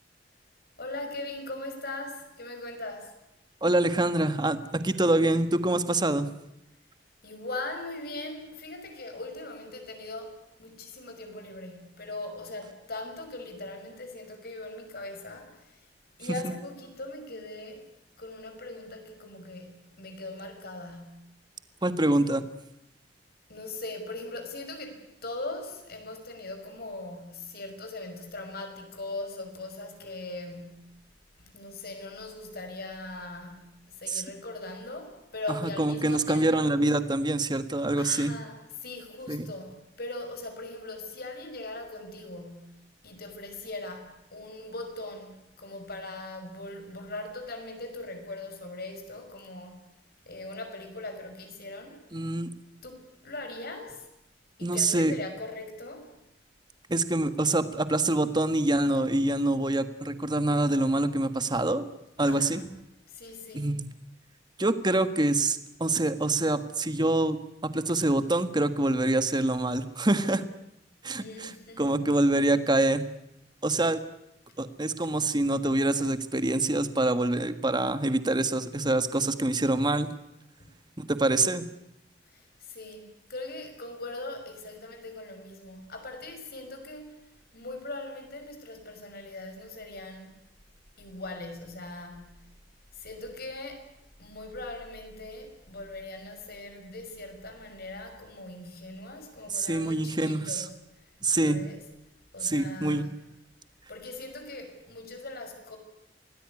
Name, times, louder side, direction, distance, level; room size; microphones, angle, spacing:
voice 1, 0.8-3.2 7.2-15.9 16.2-17.9 18.2-21.4 23.5-30.9 31.4-36.7 38.0-49.9 50.3-52.3 52.8-54.1 54.6-56.1 62.3-62.7 63.1-63.7 71.2-72.0 80.6-80.7 82.3-90.4 91.0-92.4 92.9-93.9 94.2-101.1 101.4-101.8 102.3-103.1 103.9-105.8, left 2 dB, 60° left, 5.7 m, -40 dB
voice 2, 3.6-6.3 21.8-22.4 34.1-34.2 35.8-38.3 39.3-39.5 52.1-52.5 54.6-55.1 56.9-61.8 62.2-62.6 63.5-63.9 64.6-67.4 67.6-70.4 71.0-71.5 71.8-73.0 73.6-74.0 74.6-80.1 81.0-81.6 99.7-100.6 101.2-101.6 102.4-103.1, right 2 dB, 25° right, 1.5 m, -25 dB
25.0 x 19.0 x 9.7 m
head